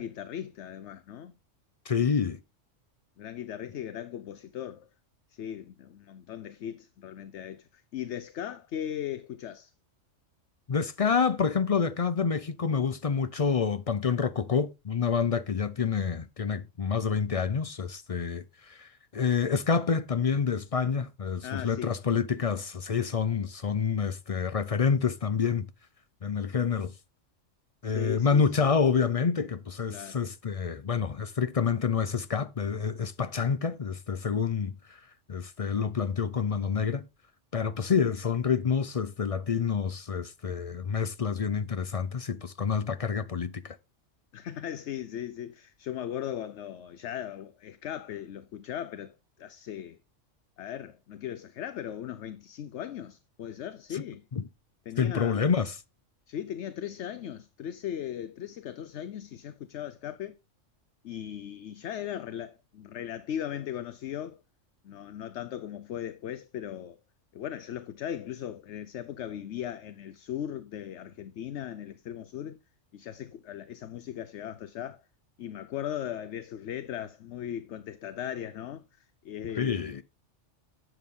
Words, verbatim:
guitarrista además, ¿no? Sí. Gran guitarrista y gran compositor. Sí, un montón de hits realmente ha hecho. ¿Y de ska qué escuchás? De ska, por ejemplo, de acá de México me gusta mucho Panteón Rococó, una banda que ya tiene, tiene más de veinte años. Este, eh, Escape también de España, eh, sus Ah, letras sí. políticas sí son, son este, referentes también en el género. Eh, Sí, Manu sí, Chao, obviamente, que pues es, claro. este, bueno, estrictamente no es ska, eh, es pachanca, este, según este, lo planteó con Mano Negra. Pero pues sí, son ritmos este, latinos, este, mezclas bien interesantes y pues con alta carga política. Sí, sí, sí. Yo me acuerdo cuando ya Escape lo escuchaba, pero hace, a ver, no quiero exagerar, pero unos veinticinco años, ¿puede ser? Sí, Sí. sin Tenía, problemas. sí, tenía trece años, trece, trece, catorce años y ya escuchaba Escape y, y ya era rela- relativamente conocido, no, no tanto como fue después, pero bueno, yo lo escuchaba, incluso en esa época vivía en el sur de Argentina, en el extremo sur, y ya se escu- la- esa música llegaba hasta allá, y me acuerdo de, de sus letras muy contestatarias, ¿no? Eh, Sí.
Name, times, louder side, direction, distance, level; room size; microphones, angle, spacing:
voice 1, 0.0-1.3 3.2-4.9 5.3-9.7 21.4-21.9 27.8-28.7 29.9-30.2 44.3-50.0 50.6-54.2 54.9-55.6 56.3-60.4 61.0-64.4 64.8-67.0 67.3-72.6 72.9-75.0 75.4-80.0, left 10 dB, 70° left, 1.0 m, -38 dB
voice 2, 1.9-2.4 10.7-25.7 26.2-26.9 27.8-34.7 35.3-37.0 37.5-43.8 55.0-55.8 79.6-80.0, left 6 dB, 50° left, 0.4 m, -28 dB
11.0 x 8.0 x 3.6 m
omnidirectional pair, 1.3 m